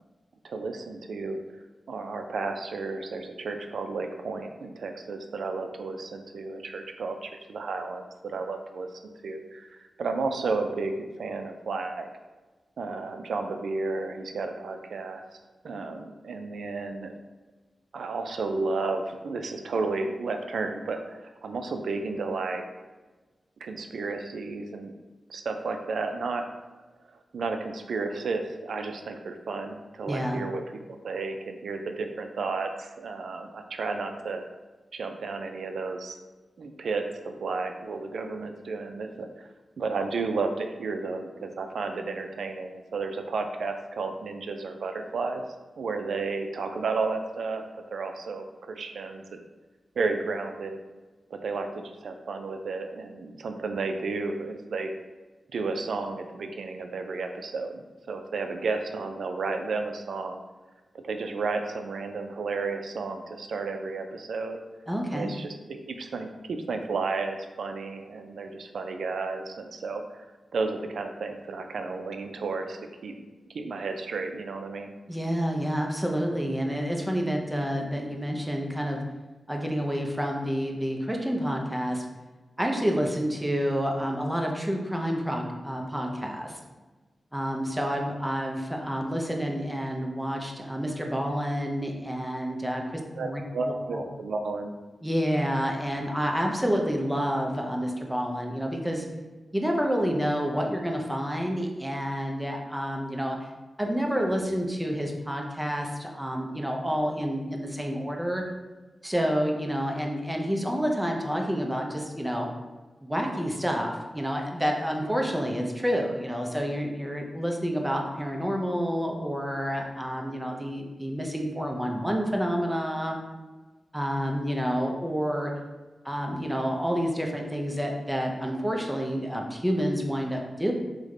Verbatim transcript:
to listen to are our pastors. There's a church called Lake Point in Texas that I love to listen to, a church called Church of the Highlands that I love to listen to. But I'm also a big fan of like uh, John Bevere. He's got a podcast. Um, and then I also love, this is totally left turn, but I'm also big into like conspiracies and stuff like that. Not, I'm not a conspiracist. I just think they're fun to like yeah. hear what people think and hear the different thoughts. Um, I try not to jump down any of those pits of like, well, the government's doing this. But I do love to hear them because I find it entertaining. So there's a podcast called Ninjas or Butterflies where they talk about all that stuff, but they're also Christians and very grounded, but they like to just have fun with it. And something they do is they do a song at the beginning of every episode. So if they have a guest on, they'll write them a song, but they just write some random hilarious song to start every episode. Okay. And it's just, it keeps things, keeps things light, it's funny, and they're just funny guys. And so those are the kind of things that I kind of lean towards to keep keep my head straight, you know what I mean? Yeah, yeah, absolutely. And it- it's funny that uh, that you mentioned kind of uh, getting away from the the Christian podcast. I actually listen to um, a lot of true crime pro- uh, podcasts. Um, so I've I've um, listened and, and watched uh, Mister Ballin and uh, Christopher I love Mister Ballin. Yeah, and I absolutely love uh, Mister Ballin, you know, because you never really know what you're going to find. And, um, you know, I've never listened to his podcast, um, you know, all in, in the same order. So, you know, and, and he's all the time talking about just, you know, wacky stuff, you know, that unfortunately is true, you know. So you're, you're listening about the paranormal or, um, you know, the, the missing four one one phenomena, um, you know, or, um, you know, all these different things that, that unfortunately um, humans wind up doing.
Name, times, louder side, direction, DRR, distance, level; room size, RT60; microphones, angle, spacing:
voice 1, 0.4-1.4 1.9-8.9 9.2-12.1 12.8-15.2 15.6-17.1 17.9-22.6 23.6-24.9 25.3-26.4 27.3-34.4 34.9-36.2 36.6-39.5 39.8-45.4 45.8-49.4 50.0-50.8 51.3-54.9 55.5-60.4 61.0-64.6 65.1-70.0 70.5-73.1 73.5-74.9 93.2-94.7, right 3 dB, 85° right, 5 dB, 0.3 m, -32 dB
voice 2, 30.1-30.4 64.9-65.3 75.1-79.0 79.5-82.1 82.6-86.6 87.3-94.0 95.0-99.1 99.5-103.5 103.8-108.4 109.0-112.5 113.0-123.2 123.9-125.5 126.0-130.7, equal, 10° right, 1 dB, 0.5 m, -29 dB
3.2 x 2.1 x 3.7 m, 1.2 s
cardioid pair, 75°, 0 cm